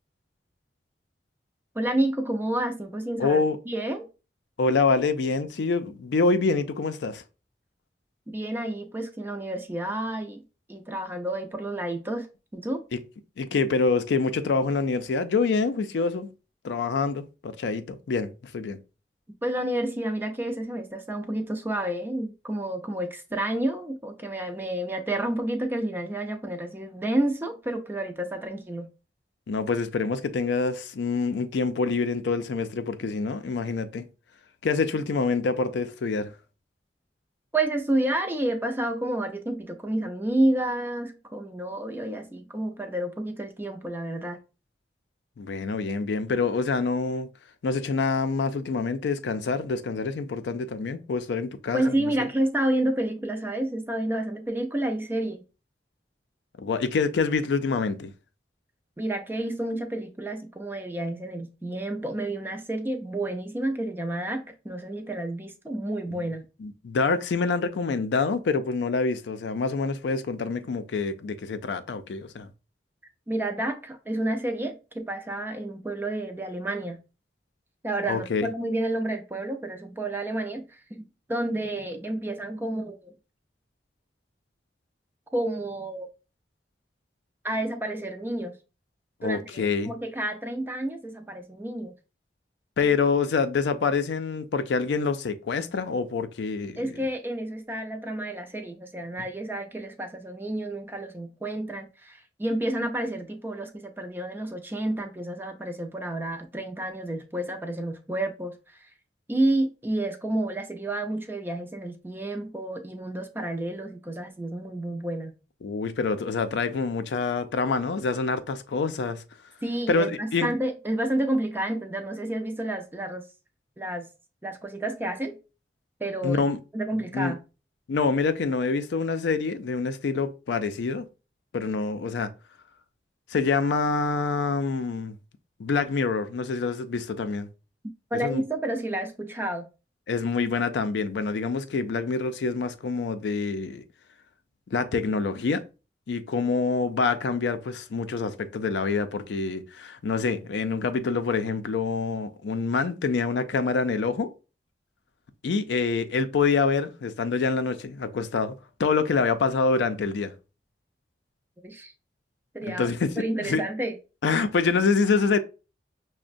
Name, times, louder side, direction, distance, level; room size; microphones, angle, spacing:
voice 1, 1.8-4.1 8.3-10.4 10.7-12.3 12.5-12.8 19.4-28.9 37.5-44.4 51.7-55.4 59.0-66.4 73.3-77.0 77.8-83.1 85.3-86.1 87.4-88.5 89.2-91.9 92.8-92.9 96.8-108.5 109.3-115.3 119.6-123.2 123.8-124.1 124.4-125.4 126.0-126.4 126.7-127.4 138.1-139.6 161.6-161.9 162.5-162.9 163.2-164.0, right 1 dB, 10° right, 0.4 m, -30 dB
voice 2, 3.2-3.6 4.6-7.2 12.9-13.0 13.4-16.3 16.6-18.8 29.5-34.1 34.6-36.3 45.4-47.3 47.6-52.1 56.6-58.1 66.6-72.5 78.1-78.5 89.2-89.9 92.8-96.9 115.6-119.2 119.9-120.5 126.2-126.6 127.1-127.3 127.9-131.0 131.5-132.3 133.3-135.1 135.6-137.5 138.1-138.4 140.1-143.8 144.7-145.6 146.1-154.3 155.4-158.5 158.8-160.3 162.7-163.6 164.2-165.4, left 4 dB, 80° left, 0.4 m, -26 dB
5.9 x 2.1 x 2.5 m
head